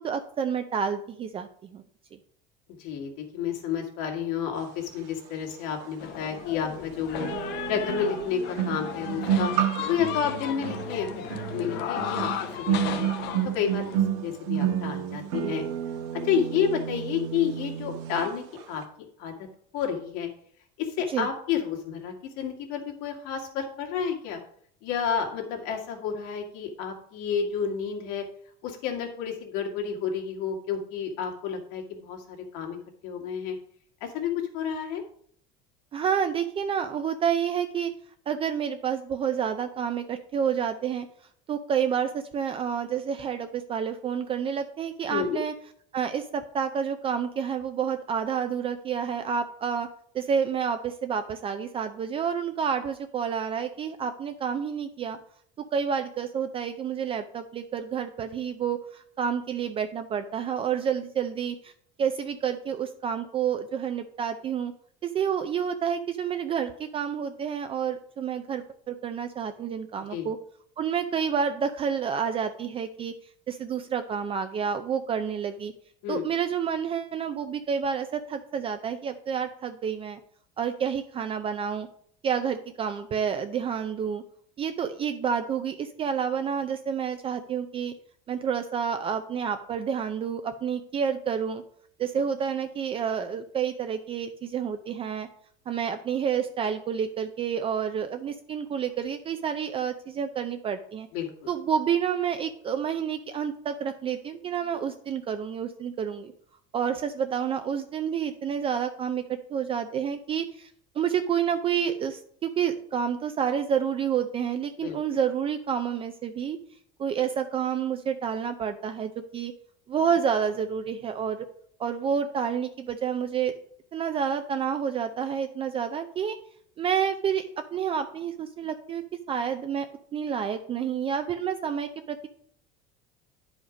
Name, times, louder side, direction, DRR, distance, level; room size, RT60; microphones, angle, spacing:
voice 1, 0.0-1.8 21.1-21.3 35.9-37.9 38.3-41.1 41.5-45.5 45.9-49.9 50.1-55.2 55.7-61.7 62.0-64.7 65.0-70.4 70.8-73.1 73.5-75.7 76.1-80.2 80.6-81.9 82.2-84.2 84.6-87.9 88.3-91.6 92.0-95.3 95.7-101.1 101.5-106.3 106.7-110.7 111.0-116.6 117.0-119.5 119.9-121.5 121.8-123.5 123.9-126.4 126.8-127.4 127.7-129.9 130.1-132.3, right 7 dB, 25° right, 8 dB, 0.4 m, -29 dB
voice 2, 2.8-7.3 7.7-9.5 9.9-12.3 12.6-13.1 13.4-13.8 14.1-15.6 16.1-18.8 19.2-19.5 19.7-20.3 20.8-24.4 24.8-28.2 28.6-32.8 33.0-33.6 34.0-35.0 45.1-45.4 70.1-70.3 76.0-76.2 101.1-101.5 114.8-115.0, left 7 dB, 80° left, 0 dB, 2.2 m, -30 dB
sound 1, 5.8-5.9 7.2-18.3 18.5-18.8, right 9 dB, 85° right, 1.4 m, -30 dB
sound 2, 6.0-14.0, left 10 dB, 55° left, 0.9 m, -35 dB
10.0 x 5.1 x 5.1 m, 0.63 s
cardioid pair, 150°, 21 cm